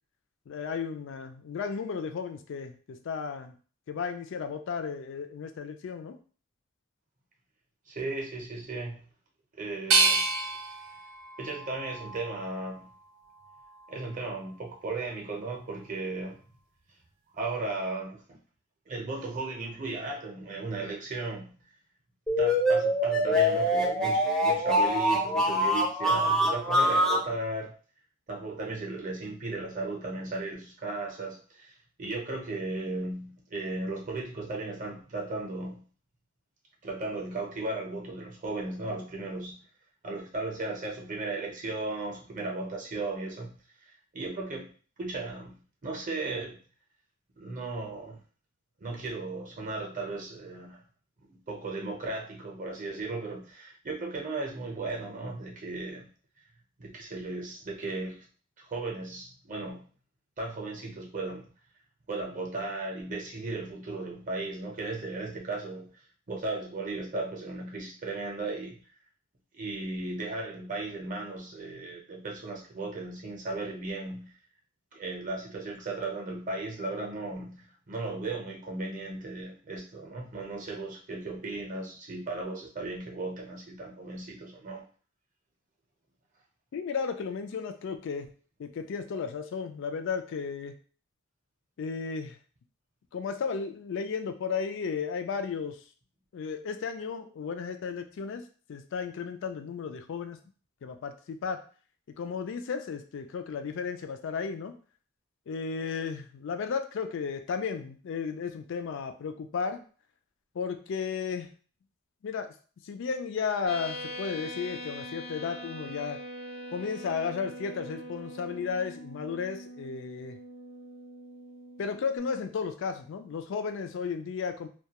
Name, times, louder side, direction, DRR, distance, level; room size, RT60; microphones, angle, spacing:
voice 1, 0.5-3.6 3.9-6.2 86.7-88.3 88.6-90.7 91.8-92.4 93.1-95.8 96.3-100.4 100.8-101.6 102.2-104.8 105.5-109.8 110.5-111.5 112.2-112.5 112.8-116.2 116.7-120.4 121.8-124.7, left 5 dB, 60° left, 8 dB, 0.3 m, -34 dB
voice 2, 7.9-9.0 9.6-10.3 11.4-12.9 13.9-16.4 17.3-18.4 18.9-21.5 22.3-27.7 28.3-31.7 32.0-35.8 36.8-39.6 40.0-43.5 44.1-44.7 45.0-46.6 47.4-48.2 48.8-50.8 51.3-56.1 56.8-58.2 58.6-59.8 60.4-61.5 62.1-65.9 66.3-68.8 69.6-74.3 74.9-84.8, right 2 dB, 40° right, 0 dB, 0.6 m, -36 dB
sound 1, 9.9-12.8 13.4-14.2, right 3 dB, 80° right, 0.5 m, -29 dB
sound 2, 22.3-27.3, equal, ahead, 0.5 m, -24 dB
sound 3, 113.7-122.2, equal, 90° left, 1.0 m, -42 dB
2.2 x 2.2 x 2.8 m, 0.40 s
head